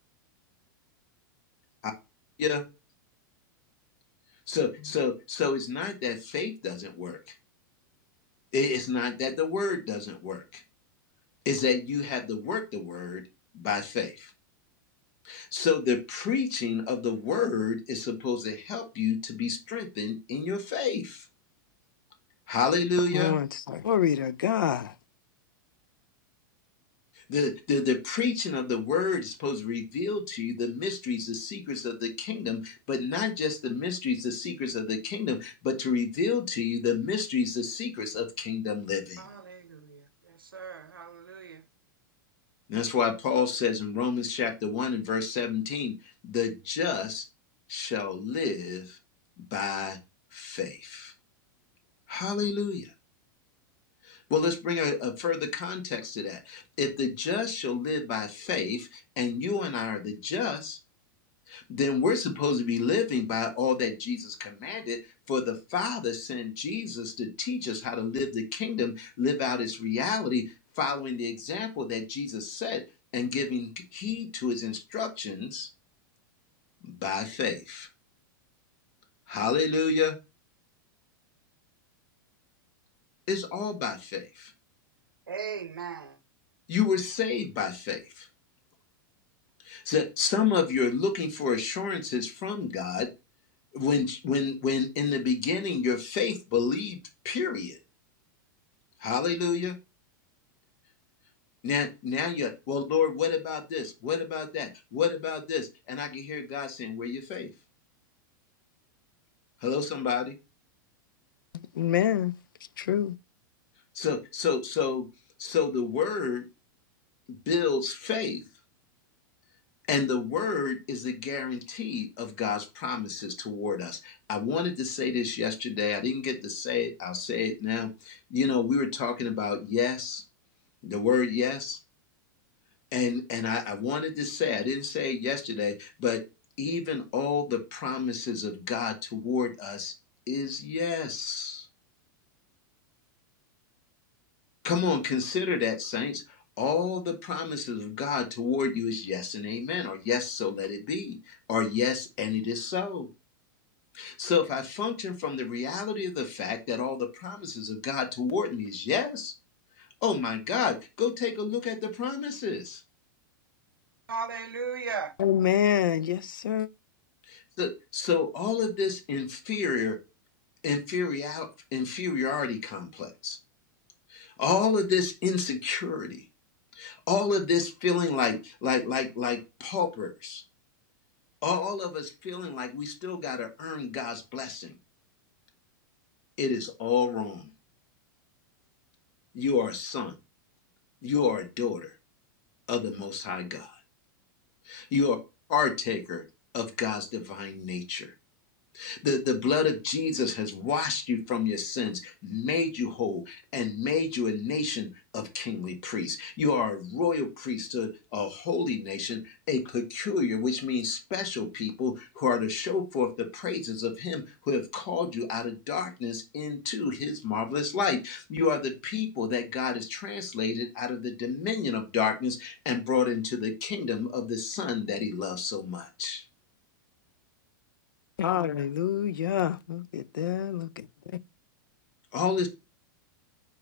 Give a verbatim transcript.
Yeah. So so so it's not that faith doesn't work. It's not that the word doesn't work. It's that you have to work the word by faith. So the preaching of the word is supposed to help you to be strengthened in your faith. Hallelujah. Glory to God. The, the, the preaching of the word is supposed to reveal to you the mysteries, the secrets of the kingdom, but not just the mysteries, the secrets of the kingdom, but to reveal to you the mysteries, the secrets of kingdom living. Hallelujah. Yes, sir. Hallelujah. And that's why Paul says in Romans chapter one and verse seventeen, the just shall live by faith. Hallelujah. Well, let's bring a, a further context to that. If the just shall live by faith, and you and I are the just, then we're supposed to be living by all that Jesus commanded. For the Father sent Jesus to teach us how to live the kingdom, live out its reality, following the example that Jesus set and giving heed to his instructions by faith. Hallelujah. It's all by faith. Amen. You were saved by faith. So some of you are looking for assurances from God when, when, when in the beginning your faith believed, period. Hallelujah. Now, now you're, well, Lord, what about this? What about that? What about this? And I can hear God saying, where your faith? Hello, somebody. Amen. It's true. So, so, so, so the word builds faith, and the word is a guarantee of God's promises toward us. I wanted to say this yesterday. I didn't get to say it. I'll say it now. You know, we were talking about yes, the word yes. And, and I, I wanted to say, I didn't say it yesterday, but even all the promises of God toward us is yes. Come on, consider that, saints. All the promises of God toward you is yes and amen, or yes, so let it be, or yes, and it is so. So if I function from the reality of the fact that all the promises of God toward me is yes, oh my God, go take a look at the promises. Hallelujah. Amen. Yes, sir. So, so all of this inferior, inferior, inferiority complex, all of this insecurity, all of this feeling like, like, like, like paupers, all of us feeling like we still got to earn God's blessing. It is all wrong. You are a son. You are a daughter of the Most High God. You are partaker of God's divine nature. The, the blood of Jesus has washed you from your sins, made you whole, and made you a nation of kingly priests. You are a royal priesthood, a holy nation, a peculiar, which means special people who are to show forth the praises of him who have called you out of darkness into his marvelous light. You are the people that God has translated out of the dominion of darkness and brought into the kingdom of the Son that he loves so much. Hallelujah. Look at that. Look at that. All this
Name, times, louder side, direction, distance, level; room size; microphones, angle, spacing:
voice 1, 4.5-7.2 8.5-10.6 11.4-13.2 13.5-14.3 15.2-21.2 22.5-23.3 27.3-39.3 42.7-45.9 46.2-47.2 47.7-49.0 49.5-50.0 50.3-51.1 52.1-52.9 54.0-60.8 61.5-65.0 65.3-72.8 73.1-75.7 76.8-77.9 79.3-80.1 83.3-84.5 86.7-88.3 89.6-93.1 93.7-97.0 97.2-97.8 99.0-99.7 101.6-107.5 109.6-110.3 113.9-115.0 115.4-116.4 117.5-118.4 119.9-130.2 130.8-131.8 132.9-136.2 136.6-139.9 140.3-141.7 144.6-146.2 146.6-153.1 153.9-159.3 160.0-162.8 167.3-170.0 170.6-173.4 174.1-176.2 176.7-180.4 181.4-184.7 186.4-187.5 189.3-190.1 191.0-191.9 192.7-193.8 194.6-195.2 195.5-196.2 196.5-198.1 198.7-226.2 232.1-232.5, left 6 dB, 50° left, 1.6 m, -29 dB
voice 2, 23.1-24.9 111.5-112.4 112.8-113.2 165.2-166.7 228.2-230.9, left 10 dB, 75° left, 0.4 m, -26 dB
voice 3, 39.2-41.6 85.3-86.2 164.1-165.1, right 5 dB, 85° right, 0.7 m, -37 dB
4.8 x 4.7 x 5.4 m
hypercardioid pair, 95°, 11 cm